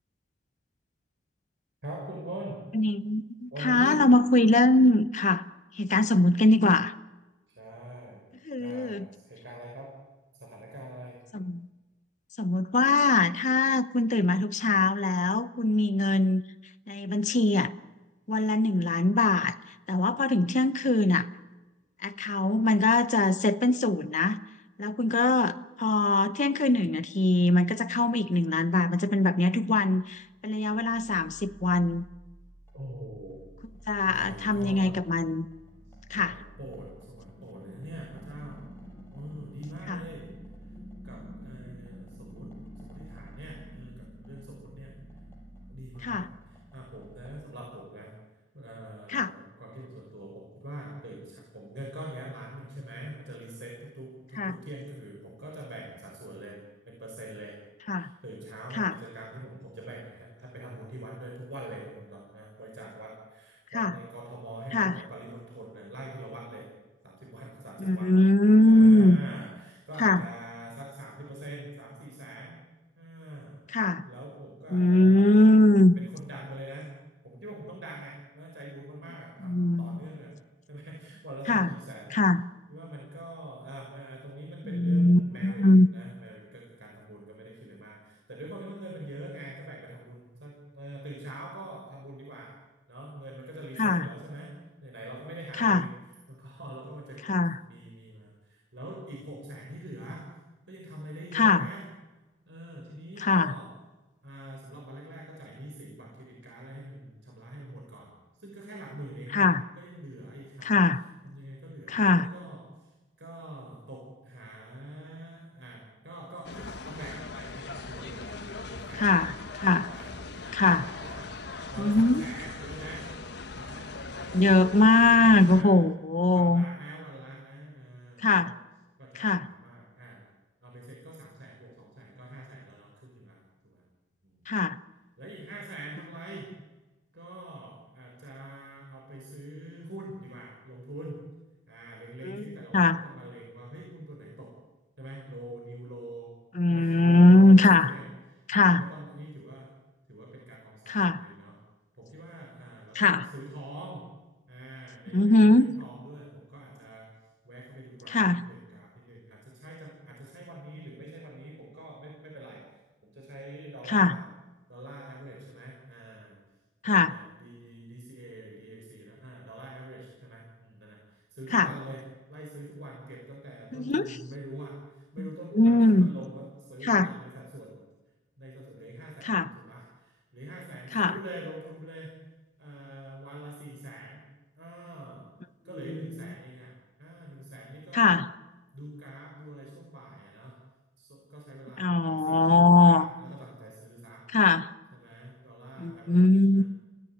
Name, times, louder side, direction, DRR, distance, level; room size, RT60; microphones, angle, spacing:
voice 1, 1.8-2.6 3.5-4.0 7.6-8.2 8.6-9.9 10.4-11.2 32.7-33.5 34.1-34.9 36.2-38.6 39.1-40.3 41.0-42.5 42.8-44.9 45.7-48.1 48.5-56.6 56.9-57.6 57.8-66.7 67.0-68.1 68.5-72.6 73.0-73.6 74.0-75.4 76.0-76.9 77.2-80.3 80.7-82.2 82.7-85.7 85.9-92.5 92.9-94.5 94.8-95.9 96.3-100.2 100.7-101.8 102.5-103.7 104.2-108.1 108.4-109.5 109.8-110.7 111.2-112.9 113.2-119.3 119.7-123.0 123.5-125.8 126.3-128.6 129.0-130.3 130.6-133.8 134.2-134.4 135.2-136.5 137.1-141.2 141.7-144.5 145.0-146.3 146.7-148.1 148.5-149.7 150.1-151.5 152.0-154.0 154.5-157.1 157.4-162.7 163.0-164.2 164.7-166.4 166.8-172.0 172.3-177.8 178.4-182.1 182.6-184.2 184.6-185.3 185.6-186.7 187.0-188.2 188.7-190.6 191.0-194.2 195.0-196.2 196.5-196.6, right 1 dB, 70° right, -1 dB, 6.0 m, -44 dB
voice 2, 2.7-5.4 5.8-6.9 8.5-9.1 11.3-11.7 12.4-16.4 16.9-17.7 18.3-19.6 19.9-21.3 22.0-24.4 24.8-32.1 33.9-35.5 36.1-36.4 39.9-40.0 46.0-46.3 49.1-49.3 54.4-54.6 57.9-58.1 58.7-59.0 63.7-63.9 64.7-64.9 67.8-69.2 70.0-70.2 73.7-74.0 74.7-75.9 79.4-80.0 81.5-81.7 82.1-82.4 84.7-85.9 93.8-94.1 95.6-95.9 97.3-97.6 101.3-101.7 103.2-103.5 109.3-109.6 110.6-111.0 111.9-112.3 118.9-119.9 120.5-120.8 121.8-122.2 124.3-126.6 128.2-128.5 129.1-129.5 134.5-134.8 142.2-143.0 146.5-147.9 148.5-148.8 150.9-151.2 152.9-153.3 155.1-155.7 158.1-158.4 163.9-164.2 166.8-167.2 171.5-171.7 173.7-174.2 175.2-175.3 175.5-176.1 176.8-177.1 179.2-179.5 180.9-181.2 185.8-186.3 187.9-188.3 191.8-193.1 194.3-194.7 195.8-196.6, left 2 dB, 45° left, 14 dB, 0.9 m, -22 dB
sound 1, 30.1-47.4, equal, 15° left, 6.7 m, -49 dB
sound 2, 116.4-125.6, left 3 dB, 65° left, 1.4 m, -40 dB
26.5 x 17.0 x 9.6 m, 1.1 s
head